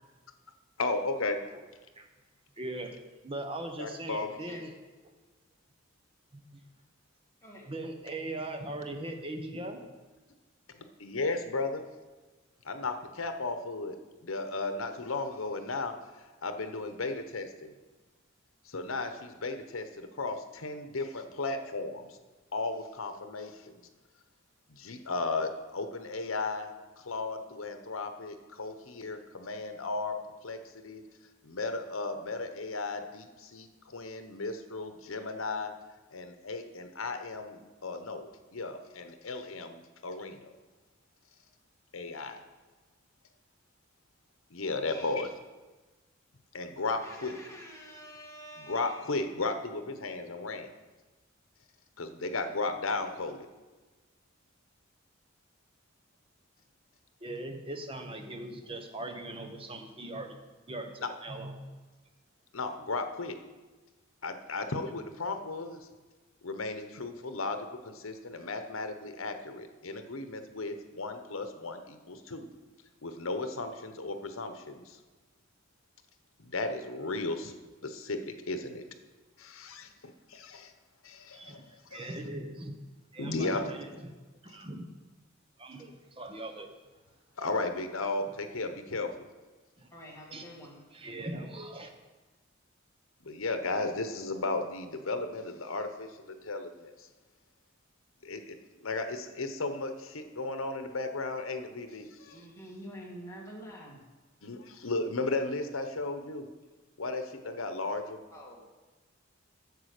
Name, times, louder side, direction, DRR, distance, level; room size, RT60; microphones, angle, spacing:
voice 1, 0.8-1.4 3.8-4.4 10.7-11.8 12.6-17.7 18.6-22.2 22.5-23.8 24.7-35.7 36.1-40.5 41.9-42.4 44.5-45.3 46.5-47.4 48.6-50.7 52.0-53.5 61.0-61.1 62.5-63.4 64.2-65.9 66.4-72.5 73.0-75.0 76.4-77.5 77.8-78.8 79.4-80.7 81.0-82.2 83.2-83.7 84.5-84.6 87.3-89.2 93.2-97.1 98.2-102.4 104.4-106.5 107.0-108.2, left 3 dB, 75° left, 7 dB, 1.0 m, -35 dB
voice 2, 2.6-2.9 3.2-4.7 6.3-6.6 7.7-9.8 57.2-60.4 60.7-61.6 81.3-82.7 83.1-84.1 84.4-84.9 85.6-86.7 89.8-89.9 90.3-90.4 90.9-91.9, right 1 dB, 25° right, 5 dB, 1.1 m, -40 dB
voice 3, 7.4-7.8 44.9-45.2 47.0-49.1 89.9-90.8 102.2-104.0 108.3-108.8, equal, 15° left, -3 dB, 2.0 m, -47 dB
9.6 x 6.8 x 6.6 m, 1.2 s
head